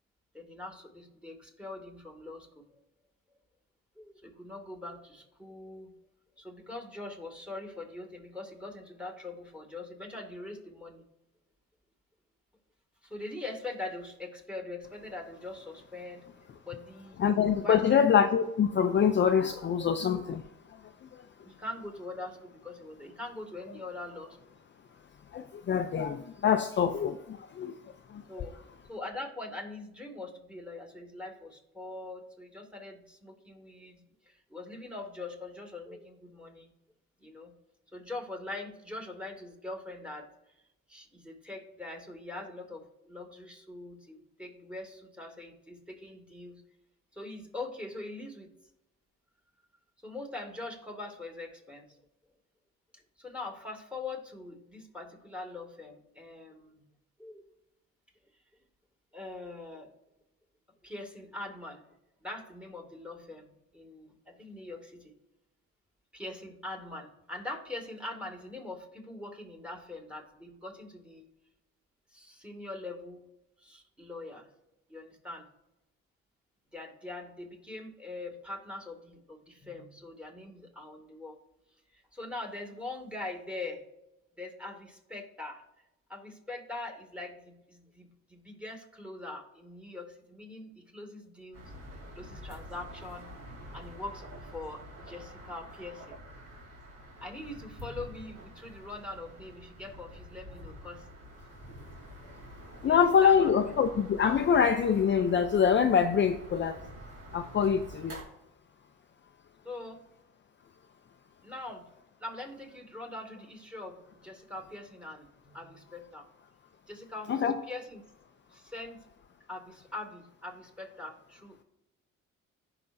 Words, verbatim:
Then they now so they, they expelled him from law school, so he could not go back to school. So because Josh was sorry for the whole thing, because he got into that trouble for just eventually they raised the money. So they didn't expect that they would expel. They expected that they would just suspend. But the And then, but did I university, blacklist him from going to other schools or something? he can't go to other school because he was there. He can't go to any other law school. God damn, that's tough. Oh. So so at that point, and his dream was to be a lawyer. So his life was spoiled. So he just started smoking weed. He was living off Josh because Josh was making good money, you know. So Josh was lying. Josh was lying to his girlfriend that sh- he's a tech guy. So he has a lot of luxury suits. He take wears suits outside. He's taking deals. So he's okay. So he lives with. So most time Josh covers for his expense. So now fast forward to this particular law firm. Um, uh, Pearson Adman. That's the name of the law firm in, I think, New York City. Pearson Adman. And that Pearson Adman is the name of people working in that firm that they've gotten to the senior level s- lawyers. You understand? They are, they, are, they became uh, partners of the of the firm, so their names are on the wall. So now there's one guy there. There's Avi Specter. Avi Specter is like the, is the, the biggest closer in New York City, meaning he closes deals, closes transaction, and he works for Jessica Pearson. I need you to follow me with- through the rundown of name. If you get confused, let me know, because you No, I'm understand following you. what Of course, I'm even writing the names down so that when my brain collapse, I'll call you to it. so now now let me take you to run down through the history of Jessica Pearson and Avi Specter. Jessica Okay. Pearson sent Avi Avi Avi Specter through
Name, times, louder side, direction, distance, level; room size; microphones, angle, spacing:
voice 1, 0.3-2.8 4.0-6.0 6.4-11.0 13.0-16.3 16.6-17.2 17.6-18.0 21.4-24.4 28.3-28.6 28.9-36.7 37.2-37.6 37.9-40.3 40.9-46.6 47.1-48.5 50.0-52.0 52.9-56.9 57.2-57.4 59.1-59.9 60.8-61.9 62.2-65.1 66.1-71.3 72.1-73.3 73.6-74.5 74.9-75.5 76.7-81.4 81.9-83.8 84.3-85.6 86.1-91.7 92.2-93.3 93.7-96.2 97.2-101.1 102.8-103.5 109.6-110.0 111.4-111.9 112.2-116.3 116.9-118.0 118.5-119.0 119.5-121.6, left 2 dB, 5° right, 2.2 m, -43 dB
voice 2, 17.2-20.4 21.1-21.2 25.3-27.8 28.1-28.2 102.8-106.8 107.3-108.2 117.3-117.6, left 7 dB, 40° left, 0.5 m, -25 dB
sound 1, 91.5-108.2, equal, 55° right, 3.0 m, -47 dB
15.0 x 5.8 x 2.6 m
cardioid pair, 90°, 30 cm